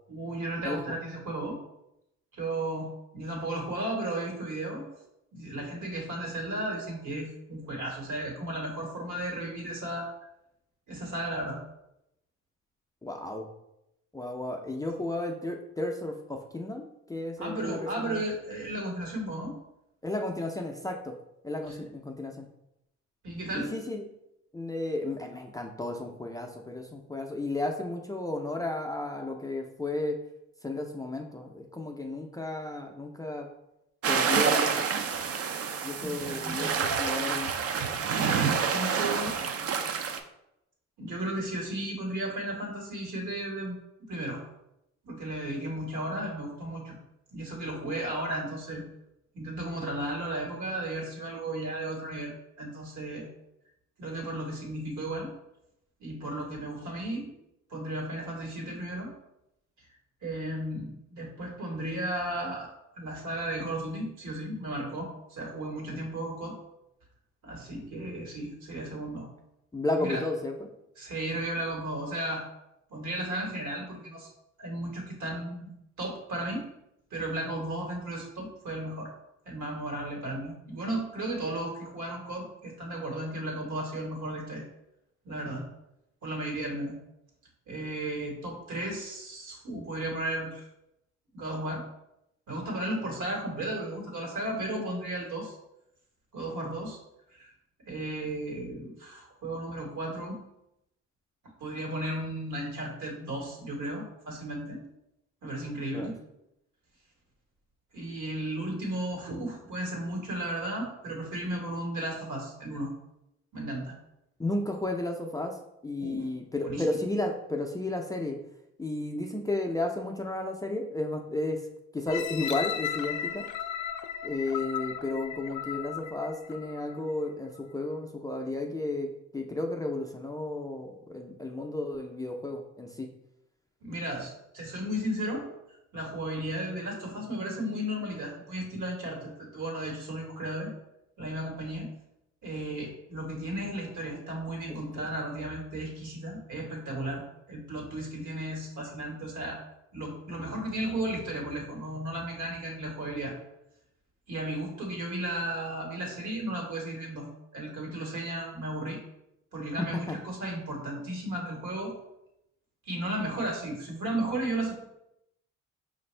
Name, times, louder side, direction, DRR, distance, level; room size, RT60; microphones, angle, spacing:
voice 1, 0.1-1.6 2.3-4.8 5.3-10.1 10.9-11.6 17.4-19.5 21.7-21.8 23.2-23.7 36.0-36.7 38.2-39.3 41.0-43.8 44.1-44.4 45.0-47.0 47.3-48.8 49.3-53.3 54.0-55.3 56.0-57.3 57.7-59.1 60.2-66.5 67.4-69.3 70.0-70.2 71.0-72.4 72.9-74.3 74.6-75.7 76.0-76.7 77.1-79.1 79.4-84.7 85.2-85.6 86.2-87.0 87.7-90.7 91.3-91.8 92.5-95.6 96.3-97.0 97.3-97.5 97.9-100.4 101.6-104.8 105.4-106.2 107.9-112.9 113.5-113.9 116.0-116.3 116.6-116.8 133.8-135.5 135.9-140.7 141.2-141.9 142.4-149.6 149.9-153.3 154.3-157.3 157.5-159.0 159.5-161.9 162.8-164.7, right 1 dB, 75° right, 0 dB, 1.5 m, -34 dB
voice 2, 0.6-1.0 13.0-13.5 14.1-18.2 20.0-21.2 21.4-22.5 23.5-24.1 24.5-30.2 30.6-33.5 34.1-34.8 35.8-37.5 69.7-70.7 85.5-85.6 105.9-106.1 114.4-115.6 115.8-118.4 118.8-121.7 121.9-123.4 124.2-129.1 129.3-133.1 159.8-160.2, left 2 dB, 10° left, 1 dB, 0.4 m, -33 dB
sound 1, 34.0-40.2, right 6 dB, 50° right, 0.5 m, -28 dB
sound 2, 122.1-127.0 127.6-127.7, left 9 dB, 75° left, 0.5 m, -35 dB
5.0 x 2.5 x 3.2 m, 0.84 s
cardioid pair, 90°, 30 cm